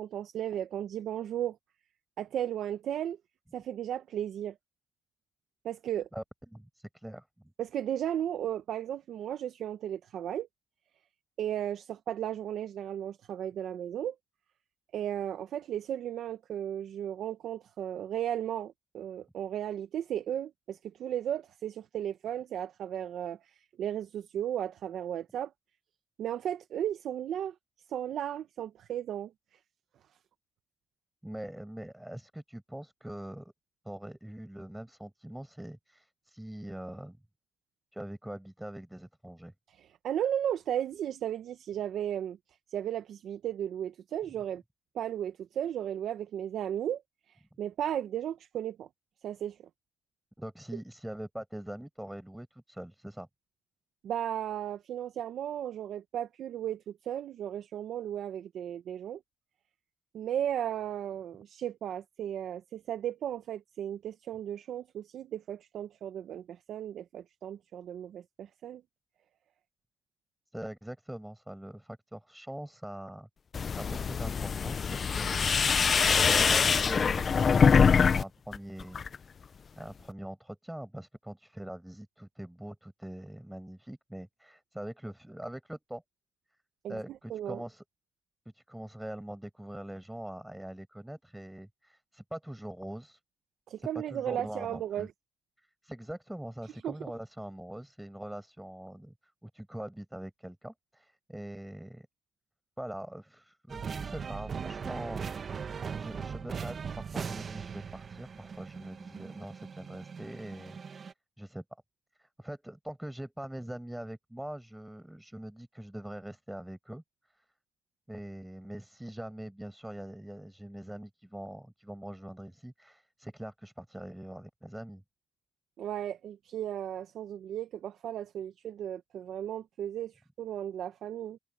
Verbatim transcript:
quand on se lève et qu'on dit bonjour à tel ou un tel, ça fait déjà plaisir. Parce que, Ah oui, c'est clair. parce que déjà, nous, euh, par exemple, moi, je suis en télétravail et euh, je sors pas de la journée, généralement, je travaille de la maison. Et euh, en fait, les seuls humains que je rencontre euh, réellement euh, en réalité, c'est eux. Parce que tous les autres, c'est sur téléphone, c'est à travers euh, les réseaux sociaux, à travers WhatsApp. Mais en fait, eux, ils sont là, ils sont là, ils sont présents. Mais, mais est-ce que tu penses que tu aurais eu le même sentiment c'est, si euh, tu avais cohabité avec des étrangers? Ah non, non, non, je t'avais dit, je t'avais dit, si j'avais euh, si j'avais la possibilité de louer toute seule, j'aurais pas loué toute seule, j'aurais loué avec mes amis, mais pas avec des gens que je connais pas. Ça, c'est sûr. Donc, si, s'il n'y avait pas tes amis, tu aurais loué toute seule, c'est ça? Bah, financièrement, j'aurais pas pu louer toute seule, j'aurais sûrement loué avec des, des gens. Mais euh, je sais pas, c'est, euh, c'est, ça dépend en fait, c'est une question de chance aussi. Des fois, tu tombes sur de bonnes personnes, des fois, tu tombes sur de mauvaises personnes. C'est exactement ça. Le facteur chance a, a beaucoup d'importance parce que c'est un premier, un premier entretien. Parce que quand tu fais la visite, tout est beau, tout est magnifique, mais c'est avec le, f- avec le temps euh, que tu Exactement. commences, que tu commences réellement à découvrir les gens à- et à les connaître. Et c'est pas toujours rose, C'est c'est comme pas les toujours relations noir non amoureuses. plus. C'est exactement ça. C'est comme une relation amoureuse. C'est une relation de- où tu cohabites avec quelqu'un. Et voilà, euh, je sais pas, franchement, je, je me tâte. Parfois, je me dis je vais partir. Parfois, je me dis euh, non, c'est bien de rester. Et je sais pas. En fait, tant que j'ai pas mes amis avec moi, je, je me dis que je devrais rester avec eux. Mais, mais si jamais, bien sûr, il y a- il y a- j'ai mes amis qui vont, qui vont me rejoindre ici, c'est clair que je partirai vivre avec mes amis. Ouais, et puis euh, sans oublier que parfois la solitude euh, peut vraiment peser, surtout loin de la famille.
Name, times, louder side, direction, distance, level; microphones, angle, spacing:
voice 1, 0.0-1.6 2.2-3.2 3.5-4.5 5.6-6.1 7.6-10.5 11.4-14.1 14.9-25.5 26.2-27.5 27.9-29.3 39.7-42.4 42.7-44.6 44.9-47.0 47.6-48.9 49.2-49.6 54.0-59.2 60.1-68.8 86.8-87.0 87.3-87.6 93.7-95.1 96.8-97.0 125.8-131.4, right 10 dB, 70° right, 0.9 m, -35 dB
voice 2, 6.5-7.3 31.2-33.5 33.8-37.2 37.9-39.5 50.4-53.3 70.5-73.3 73.8-75.5 75.8-79.0 79.8-86.0 86.9-87.8 88.5-93.2 93.8-95.1 95.6-99.1 99.4-102.1 102.8-105.3 106.0-110.8 111.4-111.6 112.2-117.0 117.4-117.5 118.1-125.0, right 1 dB, 5° right, 6.3 m, -43 dB
Flowing water and flow though canal, 73.5-78.2 78.5-79.2, left 6 dB, 45° left, 0.5 m, -24 dB
sound 1, 103.7-111.1, right 6 dB, 45° right, 1.3 m, -39 dB
cardioid pair, 90°, 0 cm